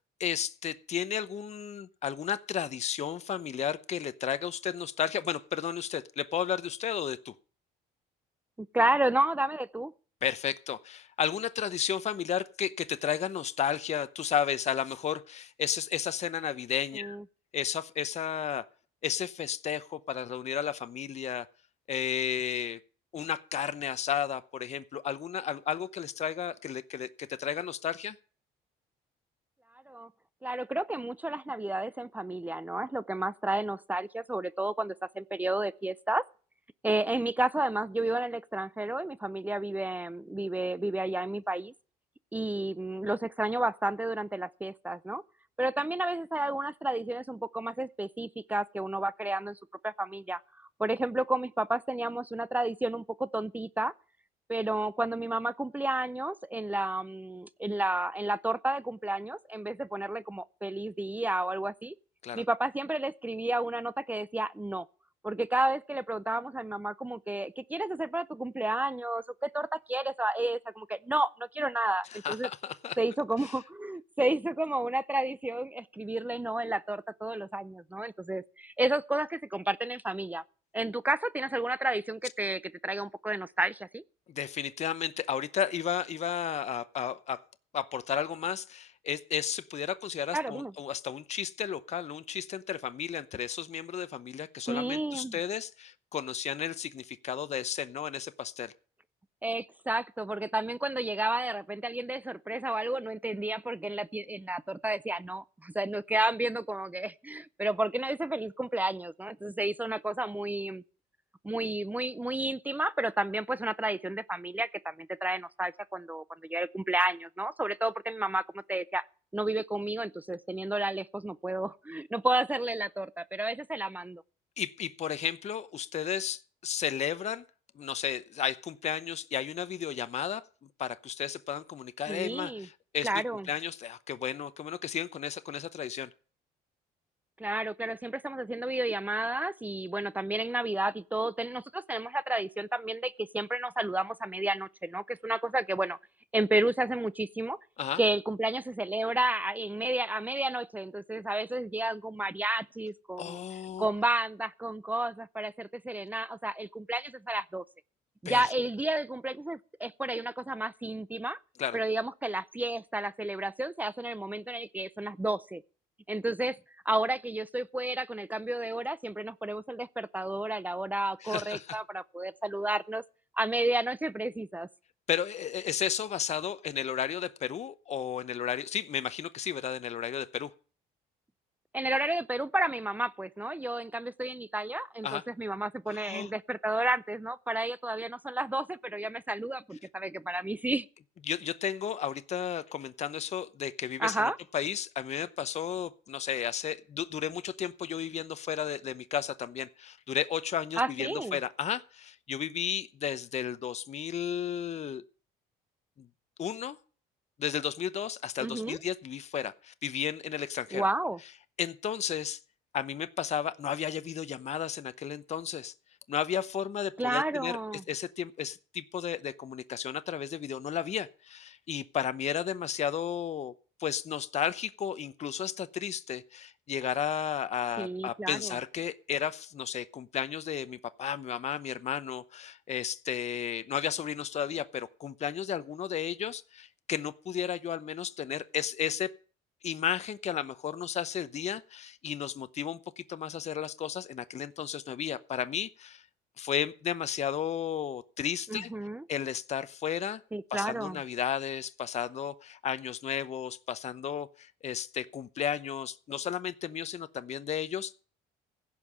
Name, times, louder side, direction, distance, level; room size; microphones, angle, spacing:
voice 1, 0.2-7.3 10.2-17.2 17.5-18.7 19.0-21.5 21.9-22.8 23.1-28.2 62.2-62.4 72.1-73.0 73.4-73.5 84.3-87.4 87.7-98.7 124.6-127.4 127.8-130.4 130.8-136.1 147.8-148.0 153.2-153.9 158.2-158.5 161.6-161.8 171.2-171.8 175.1-180.5 185.0-185.2 185.9-186.3 191.3-205.0 206.0-206.1 206.4-206.8 207.4-210.9 211.6-212.4 212.7-215.7 216.1-217.6 217.9-223.5 223.8-239.1 239.6-246.0 246.4-248.7 249.1-250.2 250.5-257.9, left 9 dB, 40° left, 0.8 m, -33 dB
voice 2, 8.6-9.9 16.9-17.2 29.9-30.1 30.4-36.2 36.8-41.7 42.3-45.2 45.6-50.4 50.8-53.9 54.5-61.9 62.3-64.9 65.2-72.5 73.0-80.4 80.7-84.0 90.3-90.7 94.7-95.4 99.4-110.8 111.4-119.0 119.3-124.2 132.1-132.7 133.0-133.4 137.4-146.0 146.3-147.6 148.0-153.4 153.8-157.6 158.2-161.4 161.7-165.6 166.1-166.6 166.9-173.0 173.4-174.7 181.7-190.9 194.0-194.4 200.8-201.4 208.4-208.8 210.7-211.2 217.0-217.8 227.8-228.6 248.5-249.0 250.3-251.0, right 1 dB, 10° right, 0.5 m, -31 dB
16.0 x 5.6 x 8.3 m
cardioid pair, 110°, 17 cm